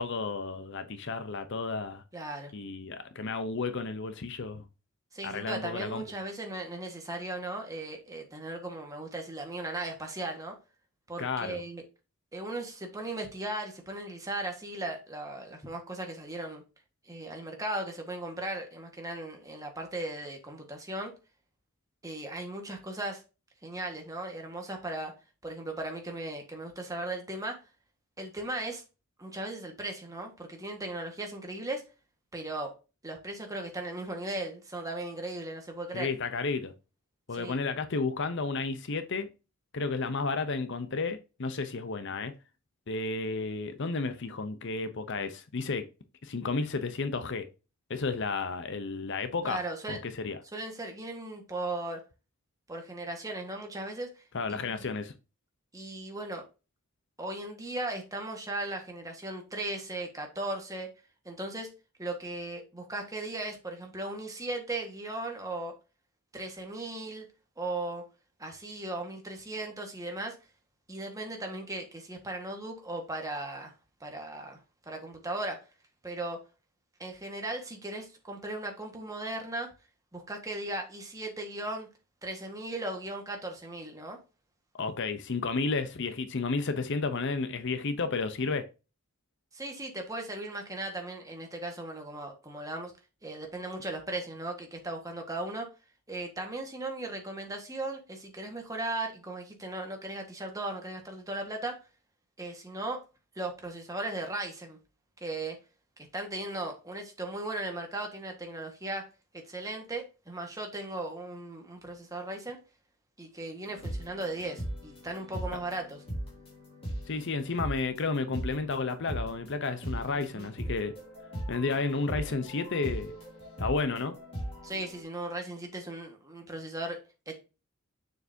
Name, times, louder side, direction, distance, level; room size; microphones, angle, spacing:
voice 1, 0.0-2.0 2.5-4.7 5.2-6.0 11.2-11.6 35.9-36.7 37.3-39.3 39.7-42.3 42.9-45.8 46.2-47.5 47.9-49.6 49.9-50.4 54.3-55.1 84.8-88.6 117.1-120.9 121.5-123.1 123.6-124.1, left 4 dB, 55° left, 0.7 m, -32 dB
voice 2, 2.1-2.5 5.1-10.5 11.1-11.8 12.3-16.6 17.0-21.1 22.0-23.2 23.6-25.1 25.4-27.6 28.2-28.8 29.2-31.8 32.3-32.7 33.0-36.1 37.3-37.6 49.4-50.0 50.5-52.0 52.7-54.2 54.5-54.9 55.7-56.4 57.2-60.9 61.2-61.7 62.0-65.7 66.3-67.3 67.6-68.0 68.4-70.4 70.9-73.7 74.0-75.6 76.0-76.4 77.0-79.7 80.1-81.9 82.2-84.2 89.5-92.9 93.2-95.7 96.1-101.8 102.4-103.0 103.3-104.8 105.2-105.6 106.0-109.0 109.3-112.6 113.2-116.0 120.1-120.5 124.6-127.0 127.3-127.4, right 2 dB, 15° right, 1.5 m, -37 dB
sound 1, 113.7-125.0, right 1 dB, 25° left, 3.2 m, -39 dB
6.9 x 6.7 x 2.7 m
head